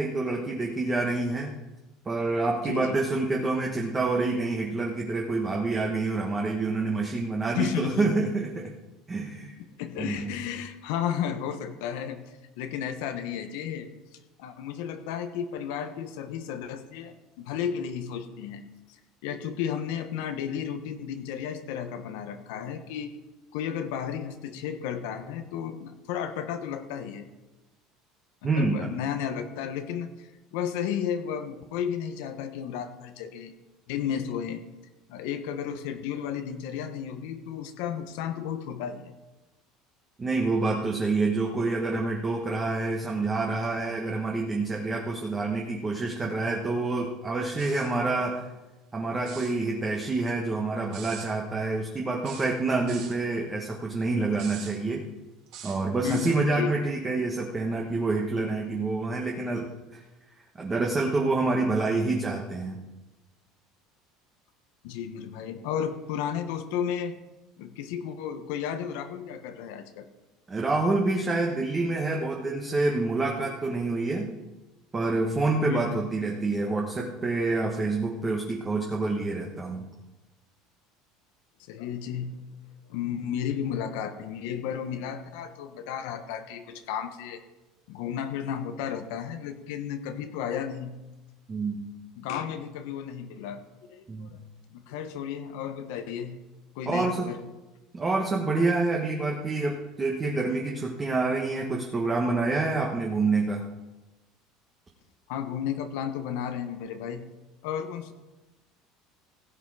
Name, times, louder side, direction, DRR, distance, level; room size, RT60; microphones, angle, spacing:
voice 1, 0.0-1.5 2.0-8.7 9.1-9.5 10.0-10.3 28.4-28.9 40.2-48.4 48.9-55.0 55.6-60.0 60.6-62.8 70.5-74.3 74.9-79.9 91.5-91.9 94.1-94.3 96.8-97.3 97.9-103.6, right 3 dB, 15° right, 0 dB, 1.2 m, -27 dB
voice 2, 2.6-3.0 7.5-8.3 9.8-13.9 14.4-18.6 18.9-23.1 23.5-27.3 28.4-33.5 33.9-34.6 35.1-39.0 56.0-56.8 64.8-67.1 67.6-70.1 75.7-76.0 81.7-82.4 82.9-87.4 87.9-91.0 92.2-93.6 93.9-94.4 94.7-96.4 96.7-97.4 105.3-107.3 107.6-108.1, left 8 dB, 80° left, 8 dB, 1.1 m, -33 dB
sound 1, 47.6-48.0 49.2-49.6 50.9-51.3 52.2-53.2 54.3-54.8 55.5-56.4, right 8 dB, 60° right, 3.1 m, -43 dB
16.0 x 8.2 x 4.9 m, 1.1 s
cardioid pair, 155°, 0 cm